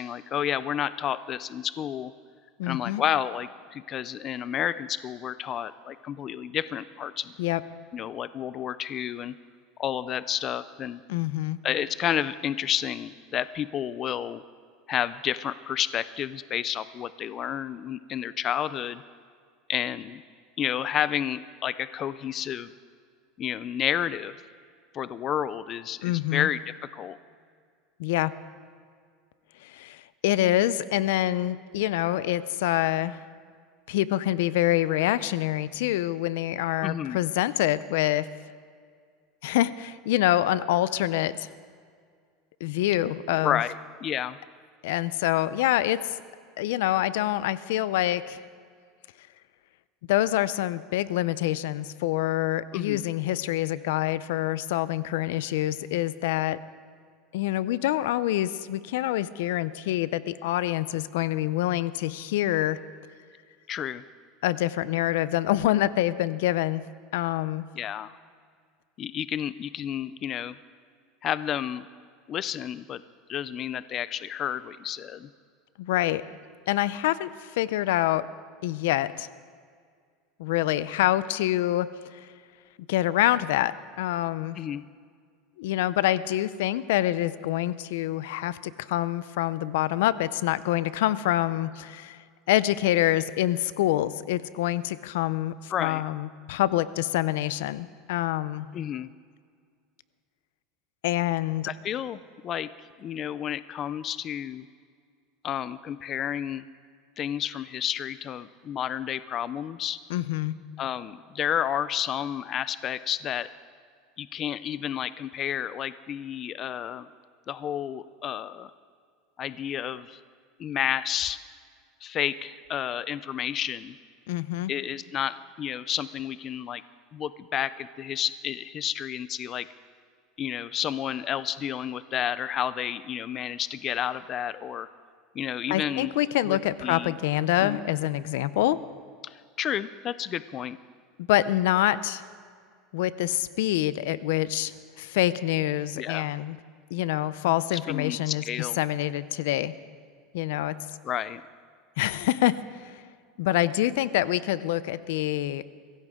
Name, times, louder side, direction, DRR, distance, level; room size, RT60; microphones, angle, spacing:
voice 1, 0.0-2.1 2.6-7.3 7.9-9.3 9.8-11.0 11.6-14.4 14.9-19.0 19.7-20.2 20.6-22.7 23.4-24.3 24.9-26.6 26.9-27.2 36.8-37.2 43.4-43.7 44.0-44.4 52.7-53.0 63.7-64.0 67.8-68.1 69.0-70.6 71.2-71.9 72.3-73.0 73.3-75.3 84.6-84.8 95.7-96.0 98.7-99.1 101.7-104.6 105.4-106.6 107.2-110.0 110.8-113.5 114.2-117.1 117.5-118.7 119.4-120.2 120.6-121.4 122.0-123.9 124.7-126.8 127.1-129.7 130.4-134.9 135.4-136.1 136.4-137.1 137.6-137.8 139.2-140.8 146.0-146.3 147.9-148.8 151.0-151.4, left 10 dB, 30° left, 15 dB, 0.3 m, -31 dB
voice 2, 2.6-3.0 7.4-7.6 11.1-11.6 26.0-26.5 28.0-28.3 29.6-33.3 33.9-38.3 39.4-41.5 42.6-43.6 44.8-46.1 46.6-48.4 50.1-56.6 57.3-62.8 64.4-66.8 67.1-67.7 75.8-76.2 76.7-78.3 78.6-79.3 80.4-82.3 82.9-83.7 84.0-84.6 85.6-92.2 92.5-98.7 101.0-101.7 110.1-110.6 124.3-124.7 135.7-138.8 141.2-142.3 142.9-146.6 146.9-149.7 150.3-150.8 152.0-153.0 153.4-155.6, left 14 dB, 80° left, 17 dB, 0.5 m, -26 dB
23.0 x 16.0 x 3.7 m, 2.1 s
supercardioid pair, 165°, 0 cm